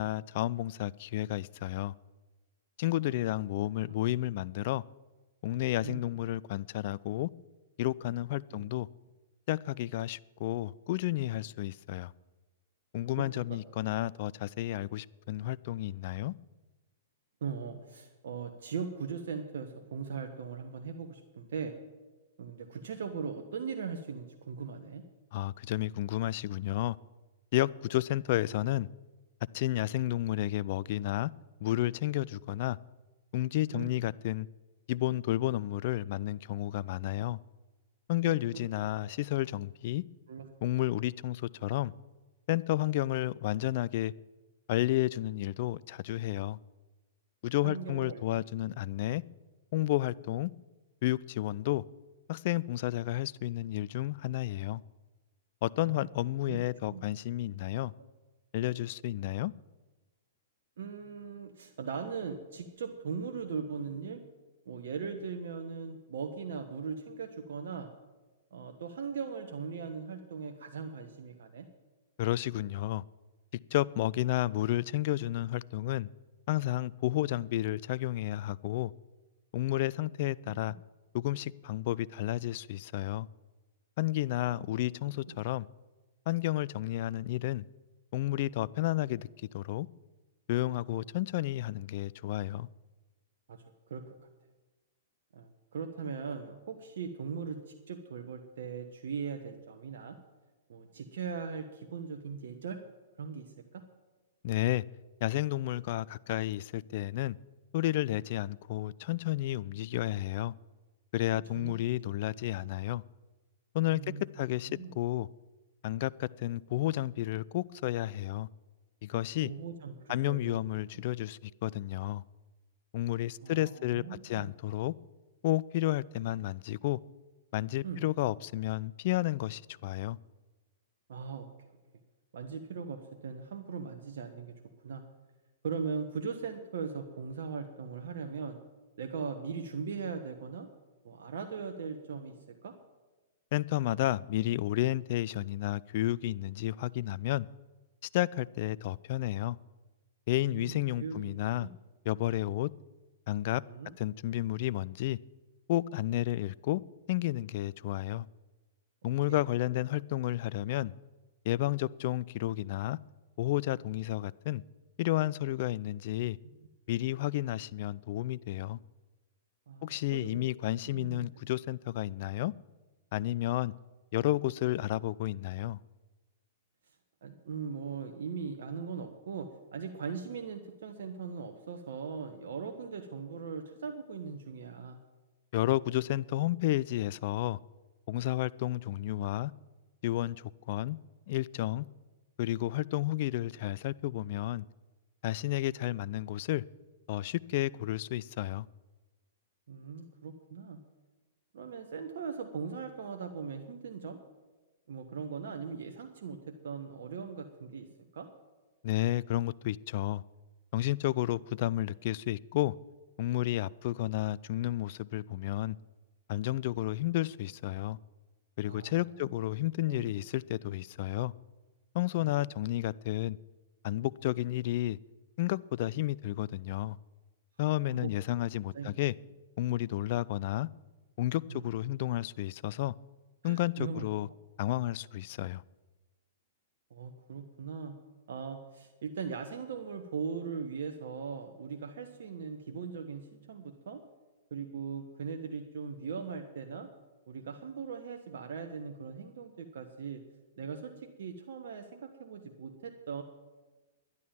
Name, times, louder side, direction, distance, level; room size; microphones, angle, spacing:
voice 1, 0.0-1.9 2.8-4.8 5.4-7.3 7.8-8.9 9.5-12.1 12.9-16.4 25.3-27.0 27.5-28.9 29.5-31.3 31.6-32.8 33.3-34.5 34.9-37.4 38.1-40.0 40.6-41.9 42.5-44.1 44.7-46.6 47.4-49.2 49.7-50.5 51.0-51.8 52.3-54.8 55.6-57.9 58.5-59.5 72.2-73.0 73.7-76.1 76.5-78.9 79.5-80.7 81.1-83.3 84.0-85.7 86.3-87.6 88.1-89.3 89.5-89.9 90.5-92.7 104.4-104.8 105.2-107.4 107.7-110.5 111.1-113.0 113.7-115.3 115.8-118.5 119.0-119.5 120.1-122.2 122.9-124.9 125.4-127.0 127.5-130.2 143.5-147.5 148.1-149.6 150.3-151.7 152.1-152.7 153.3-153.6 154.0-155.2 155.7-156.8 157.1-158.3 159.0-160.9 161.4-163.0 163.4-164.6 165.0-166.4 166.9-168.8 169.8-172.5 173.1-173.7 174.1-175.8 185.5-187.6 188.1-189.5 190.0-191.0 191.3-191.9 192.4-194.6 195.2-196.6 197.1-198.7 208.8-210.2 210.7-212.7 213.2-215.8 216.3-218.0 218.6-221.3 221.9-223.4 223.8-225.0 225.4-227.0 227.6-229.1 229.6-230.7 231.2-232.9 233.4-234.3 234.6-235.6, left 15 dB, 55° left, 0.4 m, -31 dB
voice 2, 17.4-21.7 22.4-25.0 33.7-33.9 38.2-38.4 39.0-39.1 40.3-40.5 47.6-48.4 49.0-49.1 55.8-55.9 56.5-56.6 56.9-57.0 58.0-58.1 60.8-64.2 64.7-67.9 68.5-71.7 80.0-80.1 80.5-80.7 84.5-84.6 85.0-85.4 93.5-94.1 95.3-100.2 100.7-102.8 103.2-103.8 111.3-111.7 113.9-114.2 114.7-114.9 119.4-120.6 123.4-124.5 127.8-128.0 131.1-131.7 132.3-134.5 134.8-135.0 135.6-138.6 139.0-140.7 141.0-142.3 142.6-142.8 150.4-151.7 153.7-153.9 159.3-159.4 169.7-170.4 170.9-171.3 177.2-185.0 199.7-200.8 201.5-204.2 204.9-207.9 208.1-208.3 218.7-219.3 219.9-220.1 222.2-222.5 227.9-228.1 228.7-228.9 231.5-231.6 233.4-234.0 236.9-238.0 238.3-244.0 244.5-246.9 247.3-250.2 250.6-253.2, right 6 dB, 65° right, 1.1 m, -39 dB
11.0 x 10.5 x 7.3 m
hypercardioid pair, 115°, 0 cm